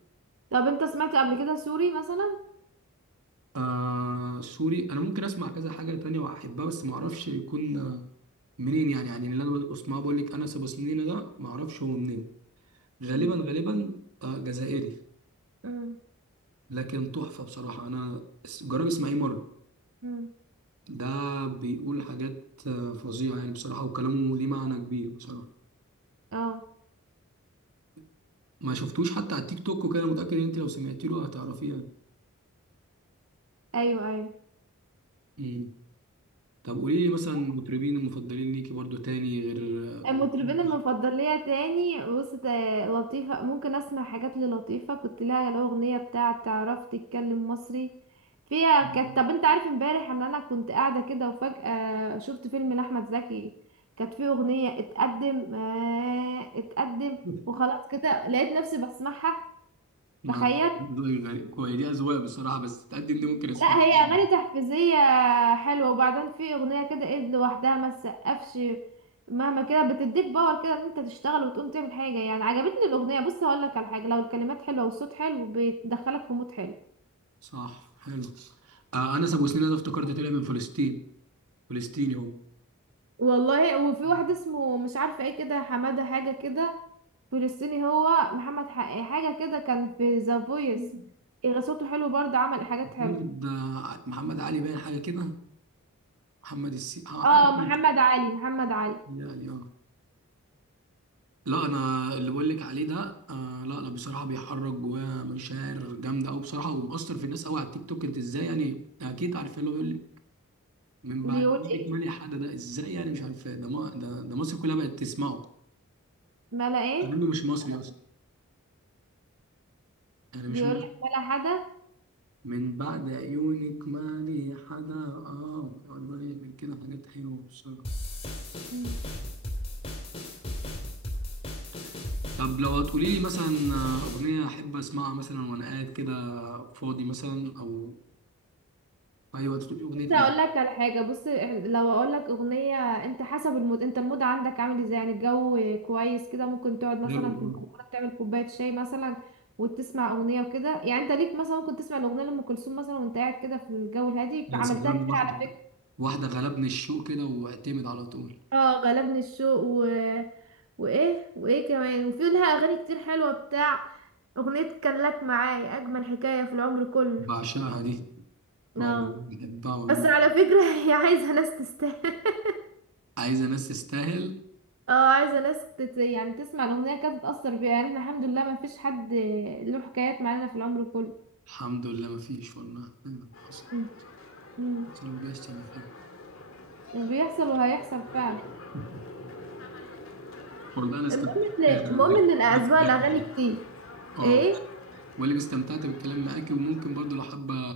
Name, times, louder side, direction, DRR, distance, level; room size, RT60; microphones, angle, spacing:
voice 1, 0.5-2.4 13.1-13.3 15.6-16.0 20.0-20.3 26.3-26.6 33.7-34.3 40.0-47.9 48.5-53.5 54.0-57.2 57.5-59.4 60.3-60.7 63.6-68.8 69.3-76.7 83.2-86.8 87.3-90.8 91.4-93.2 97.2-99.0 111.2-111.9 116.5-117.1 120.5-121.6 128.7-129.0 140.1-147.5 147.9-149.2 149.6-155.4 158.5-160.3 160.8-164.0 164.4-167.3 168.8-169.1 169.9-172.5 174.9-181.1 183.7-183.9 184.6-184.9 186.9-188.4 191.1-193.6 194.2-194.6, right 4 dB, 65° right, 8 dB, 0.8 m, -26 dB
voice 2, 3.5-8.0 8.6-12.3 13.0-14.9 16.7-19.4 20.9-25.4 28.6-31.9 35.4-35.7 36.6-40.7 48.8-49.1 57.2-57.6 60.2-60.5 60.9-64.1 77.5-81.0 81.7-82.3 90.7-91.0 93.0-95.4 96.4-97.7 99.1-99.7 101.4-110.0 111.0-115.4 117.0-117.9 120.3-120.8 122.4-127.8 132.4-137.9 139.3-140.3 147.0-147.6 154.5-155.4 156.0-158.3 167.2-168.1 168.8-170.1 173.2-174.4 181.5-183.6 185.0-185.9 188.7-189.0 190.7-191.3 191.7-192.2 192.5-193.2 194.2-194.4 195.2-197.7, right 2 dB, 90° right, 8 dB, 1.7 m, -31 dB
sound 1, 127.8-134.2, left 1 dB, 25° left, 2.9 m, -36 dB
sound 2, 183.3-197.2, left 2 dB, 60° left, 2.4 m, -46 dB
16.5 x 10.5 x 5.7 m, 0.69 s
head